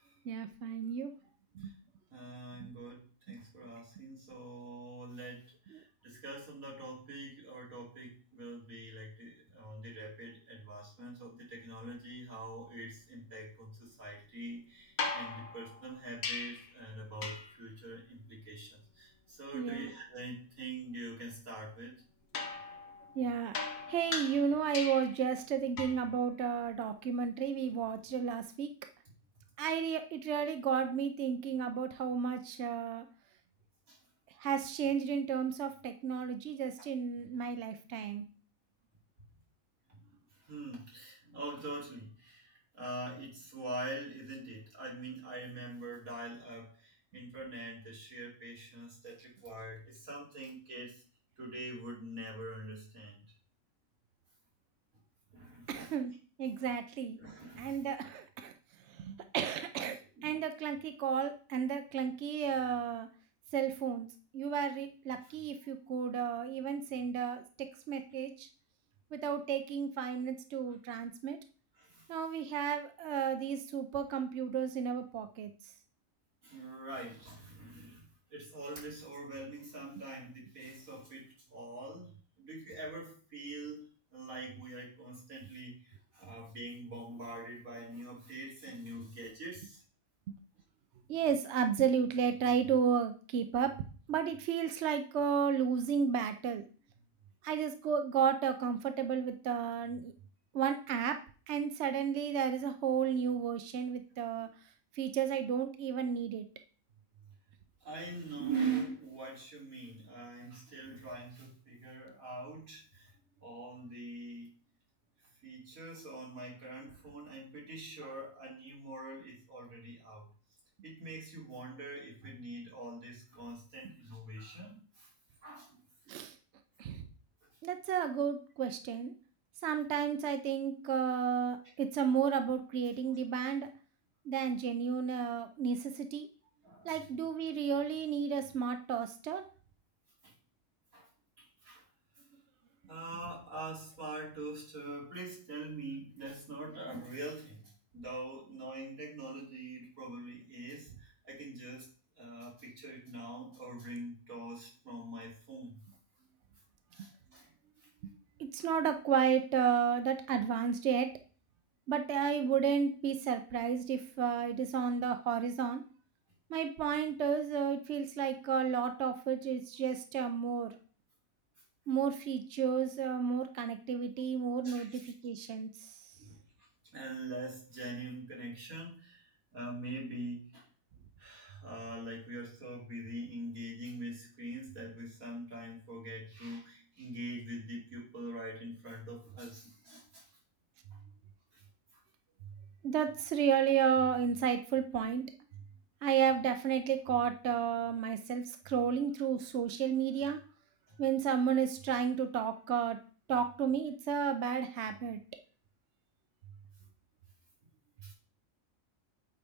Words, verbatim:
Yeah, fine. You? I'm good. Thanks for asking. So let's discuss on the topic. Our topic will be like the, on the rapid advancements of the technology, how its impact on society and the personal habits, and about future implications. So, do you Yeah. have anything you can start with? Yeah. Hey, you know, I was just thinking about a documentary we watched last week. I re- it really got me thinking about how much uh, has changed in terms of technology just in my lifetime. Hmm. Oh, totally. Uh, it's wild, isn't it? I mean, I remember dial-up internet, the sheer patience that required is something kids today would never understand. Exactly. And the and the clunky call and the clunky uh, cell phones. You were re- lucky if you could uh, even send a text message without taking five minutes to transmit. Now we have uh, these supercomputers in our pockets. Right. It's always overwhelming sometimes, the pace of it all. Do you ever feel like we are constantly uh, being bombarded by new updates and new gadgets? Yes, absolutely. I try to uh, keep up, but it feels like a losing battle. I just go, got uh, comfortable with uh, one app, and suddenly there is a whole new version with uh, features I don't even need it. I know what you mean. I'm still trying to figure out on the features on my current phone. I'm pretty sure a new model is already out. It makes you wonder if we need all this constant innovation. That's a good question. Sometimes I think uh, it's a more about creating demand than genuine uh, necessity. Like, do we really need a smart toaster? Uh, a smart toaster, please tell me that's not a real thing. Though knowing technology, it probably is. I can just uh, picture it now, ordering toast from my phone. It's not a quite uh, that advanced yet, but I wouldn't be surprised if uh, it is on the horizon. My point is, uh, it feels like a lot of it is just uh, more, more features, uh, more connectivity, more notifications. And less genuine connection. Uh, maybe uh, like we are so busy engaging with screens that we sometimes forget to engage with the people right in front of us. That's really a insightful point. I have definitely caught uh, myself scrolling through social media when someone is trying to talk uh, talk to me. It's a bad habit.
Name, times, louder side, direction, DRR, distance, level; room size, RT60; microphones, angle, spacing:
voice 1, 0.3-1.1 1.6-1.7 19.5-19.9 23.2-23.6 23.9-28.7 29.6-33.0 34.4-38.3 55.7-56.1 56.4-57.2 57.6-58.5 59.0-63.1 63.5-64.1 64.3-68.5 69.1-71.4 72.1-75.5 90.3-90.4 91.1-93.7 94.1-96.6 97.4-100.1 100.5-101.2 101.5-104.5 105.0-106.4 126.1-126.3 126.8-127.1 127.6-129.1 129.6-133.7 134.3-136.3 136.8-139.4 158.4-161.1 161.9-165.8 166.5-170.7 171.9-175.7 192.8-195.2 196.0-200.4 201.0-203.0 203.3-205.2, right 7 dB, 65° right, 8 dB, 0.8 m, -32 dB
voice 2, 2.1-21.9 33.9-34.0 39.9-51.0 51.4-53.2 55.3-56.0 56.5-56.7 57.2-57.9 60.2-60.4 65.2-65.3 70.7-70.8 71.8-72.1 76.4-82.1 82.4-83.9 84.1-89.8 107.8-113.1 113.4-114.5 115.4-120.3 120.8-125.1 125.4-125.8 126.1-126.2 136.6-137.0 140.2-140.3 140.9-141.1 141.4-141.8 142.9-151.9 152.2-155.8 156.9-157.5 157.8-157.9 174.6-175.1 176.1-176.4 176.9-179.3 179.5-180.7 181.2-190.2 191.5-191.6 200.9-201.0 208.0-208.1, right 2 dB, 85° right, -4 dB, 2.8 m, -44 dB
sound 1, 15.0-16.8 17.2-17.7 22.3-25.2 25.8-26.1 28.1-28.2, left 4 dB, 85° left, 1.4 m, -39 dB
8.5 x 3.9 x 3.5 m, 0.38 s
omnidirectional pair, 1.4 m